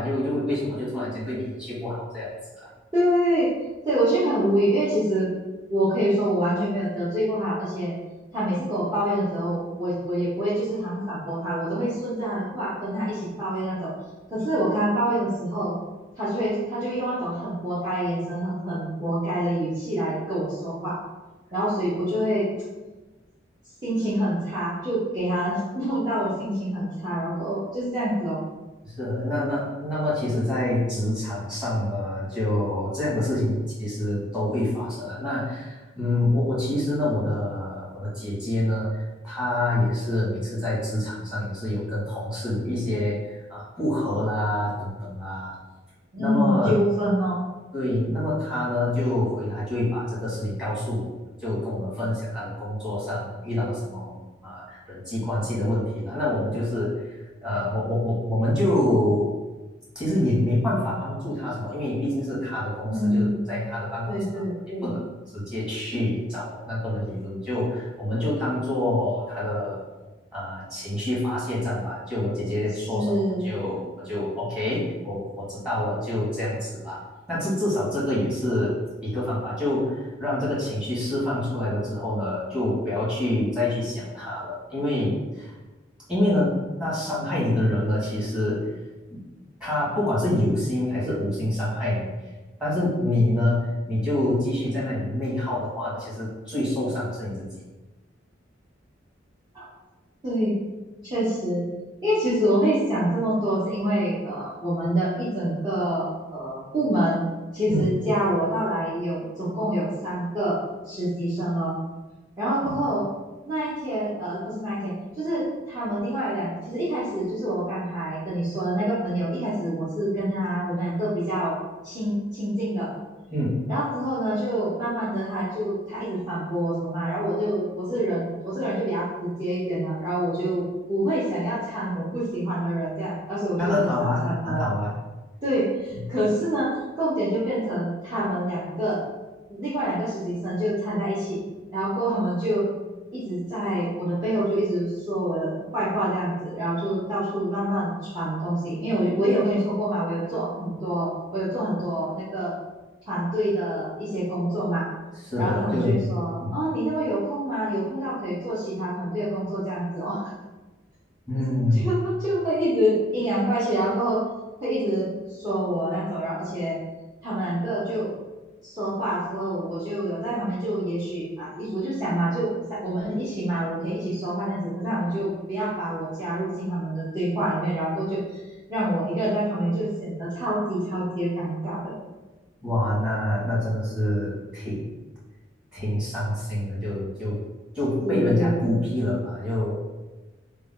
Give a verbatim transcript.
就就为什么就突然间对你一切不好这样子啊？对，所以我就很无语，因为其实我可以说我完全没有得罪过他，而且他每次跟我抱怨的时候，我我也不会就是好像反驳他，我都会顺着他的话跟他一起抱怨那种。可是我跟他抱怨的时候，他就会他就会用那种很活该的眼神和很活该的语气来跟我说话，然后所以我就会心情很差，就给他弄到我心情很差，然后就是这样子哦。是，那那那么其实，在职场上呢，就这样的事情其实都会发生的。那，嗯，我我其实呢，我的我的姐姐呢，她也是每次在职场上也是有跟同事有一些啊、不和啦等等啦。那嗯，么纠纷哦。对，那么她呢就回来就会把这个事情告诉我们，就跟我们分享她的工作上遇到了什么啊、人际关系的问题了。那我们就是呃，我我我我们就其实也没办法帮助他什么，因为毕竟是他的公司，就是嗯，在他的办公对室嘛，我们也不对对。能直接去找那个人理论，就我们就当做他的呃情绪发泄站吧，就我姐姐说什么我是，就我就 OK，我我知道了，就这样子吧。但至至少这个也是一个方法，就让这个情绪释放出来了之后呢，就不要去再去想它了，因为因为呢，那伤害你的人呢，其实他不管是有心还是无心伤害你，但是你呢，你就继续在那里内耗的话，其实最受伤的是你自己。对，确实，因为其实我会想这么多，是因为呃，我们的一整个呃部门，其实嗯加我到来有总共有三个实习生哦。然后过后那一天，呃，不是那一天，就是他们另外两，其实一开始就是我刚才跟你说的那个朋友，一开始我是跟他我们两个比较亲亲近的，然嗯后之后呢，就慢慢的他就他一直反驳我什么嘛，然后我就我是人，我这个人就比较直接一点的，然后我就不会想要掺和不喜欢的人这样，而且我那就很少很好啊，掺和。很好啊。对，可是呢，重点就变成他们两个，另外两个实习生就掺在一起，然后过后他们就一直在我的背后就一直说我的坏话这样子，然后就到处乱乱传东西。因为我我也有跟你说过嘛，我有做很多，我有做很多那个团队的一些工作嘛，然后是，他们就会就说，哦，你那么有空吗？有空到可以做其他团队的工作这样子哦。就嗯，就会一直阴阳怪气，然后过后会一直说我那种，然后而且他们两个就说话的时候，我就有在旁边，就也许啊，一我就想嘛，就三我们一起嘛，我们可以一起说话这样子，可是他们就不要把我加入进他们的对话里面，然后就让我一个人在旁边，就显得超级超级的尴尬的。哇，那那真的是挺挺伤心的，就就就被人家孤是，僻了吧？就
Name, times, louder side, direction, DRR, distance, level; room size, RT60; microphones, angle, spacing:
voice 1, 0.0-2.3 2.6-2.7 28.8-45.5 46.2-46.8 47.7-51.1 51.4-54.1 54.4-57.1 57.4-59.3 59.9-64.4 64.8-65.0 65.3-69.8 70.3-73.1 73.4-77.0 77.3-78.7 79.0-85.6 86.1-86.5 86.8-88.6 89.6-92.1 92.6-97.4 107.7-107.9 112.6-112.7 123.3-123.6 133.6-134.9 135.9-136.0 155.3-156.1 156.4-156.6 161.3-161.9 182.6-184.9 185.7-187.4 187.7-189.8, left 1 dB, 5° right, -10 dB, 1.3 m, -26 dB
voice 2, 2.9-3.5 3.9-5.3 5.7-7.9 8.3-13.9 14.3-15.8 16.2-21.0 21.5-22.5 23.8-28.4 46.1-47.4 62.8-63.4 64.1-65.0 72.9-73.5 99.5-99.7 100.2-100.5 101.0-101.7 102.0-107.2 107.5-110.6 110.9-111.7 112.4-113.0 113.4-121.6 121.8-122.9 123.7-134.7 135.4-139.0 139.5-141.4 141.7-142.7 143.1-152.5 153.1-154.8 155.4-160.3 161.3-161.4 161.7-164.2 164.6-166.8 167.2-168.1 168.6-178.4 178.7-181.9 188.0-188.7, right 1 dB, 20° right, -10 dB, 0.7 m, -26 dB
2.8 x 2.2 x 3.6 m, 1.2 s
head